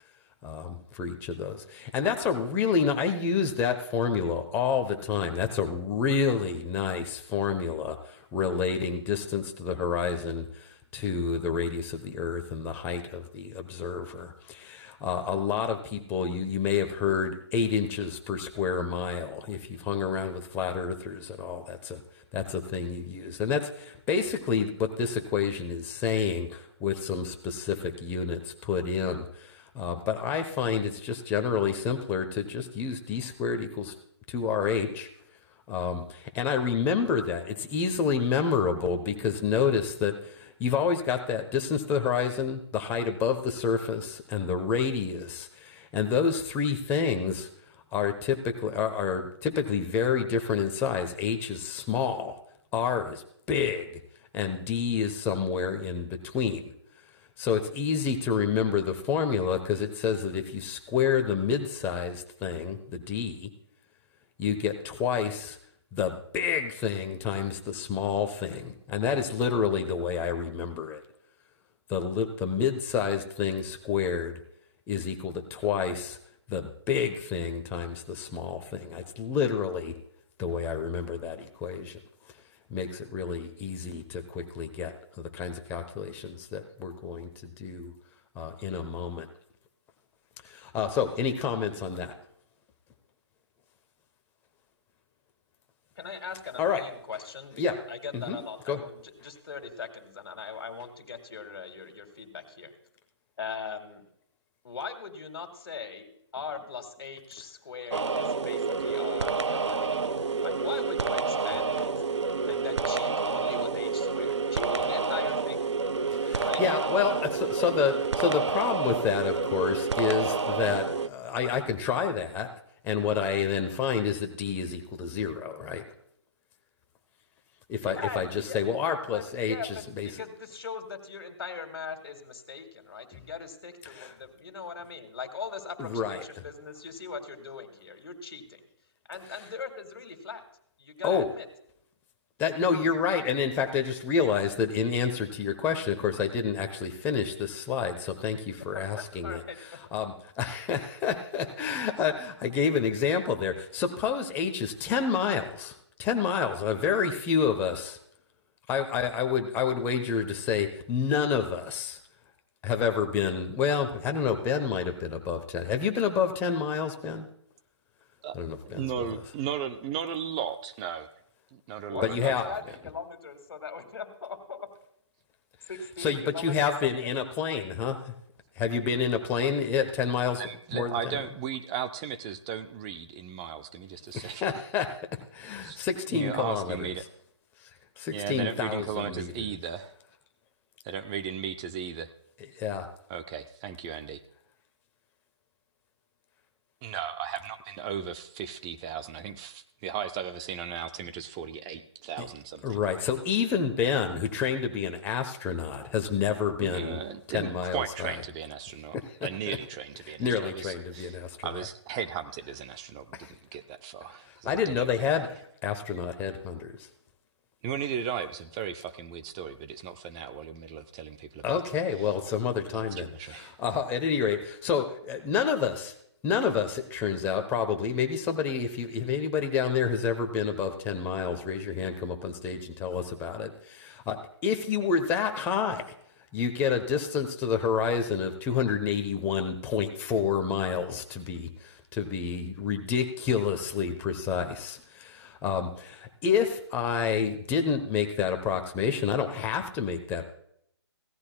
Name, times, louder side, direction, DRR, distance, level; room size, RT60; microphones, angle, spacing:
voice 1, 1.9-7.9 8.3-10.4 11.0-13.0 13.4-13.5 13.8-14.3 15.0-19.6 19.9-21.6 22.3-22.4 22.7-23.6 24.1-24.7 25.0-26.5 26.8-27.8 28.0-28.4 28.7-29.2 29.8-33.9 34.3-35.0 35.7-36.0 36.4-37.4 37.7-40.1 40.6-44.0 44.3-45.3 45.9-47.4 47.9-48.4 48.6-52.3 52.7-53.1 53.5-53.8 54.3-56.1 56.3-56.6 57.4-62.1 62.4-62.8 63.1-63.3 64.4-65.4 66.0-68.6 68.9-71.0 71.9-74.3 74.9-75.9 76.5-78.6 78.9-79.9 80.4-81.3 81.6-81.8 82.7-82.9 83.1-84.0 84.3-84.9 85.4-86.1 86.5-87.3 87.6-87.9 88.4-89.2 90.7-92.1 96.6-96.8 97.6-97.7 98.1-98.4 98.7-98.8 116.6-117.9 118.2-120.8 121.1-122.5 122.9-125.8 127.8-130.1 135.8-136.2 141.0-141.3 142.4-147.9 148.2-148.4 148.6-149.4 149.9-150.1 150.4-155.7 156.0-157.9 158.7-161.9 162.6-167.2 168.3-168.9 172.0-172.5 176.0-177.9 178.6-180.4 180.7-180.9 184.4-184.8 185.4-186.9 188.3-189.3 192.6-192.8 202.6-207.0 207.3-208.1 210.2-211.3 214.5-215.3 215.6-216.6 221.4-223.1 223.6-224.4 224.6-225.9 226.2-233.5 234.1-234.2 234.4-235.8 236.3-241.5 242.0-244.8 245.4-245.7 246.2-246.5 246.7-250.2, left 7 dB, 15° left, 6 dB, 1.0 m, -28 dB
voice 2, 96.0-102.7 103.4-104.1 104.6-111.9 112.5-115.6 116.4-116.6 127.8-138.6 139.1-140.4 140.8-141.5 148.7-149.8 171.9-174.7 175.7-177.1, left 5 dB, 60° left, 8 dB, 2.2 m, -40 dB
sound 1, 107.9-121.1, right 4 dB, 85° right, 0.6 m, -28 dB
voice 3, 168.6-171.1 171.5-172.6 180.3-184.6 185.6-185.8 186.1-187.0 188.1-189.8 190.9-192.1 193.1-194.2 196.8-202.8 206.6-209.0 209.2-211.2 211.4-215.1 217.6-222.1 222.7-223.5, right 8 dB, 10° right, 8 dB, 0.3 m, -36 dB
17.0 x 13.5 x 2.3 m, 0.71 s
figure-of-eight pair, 150°, 15 cm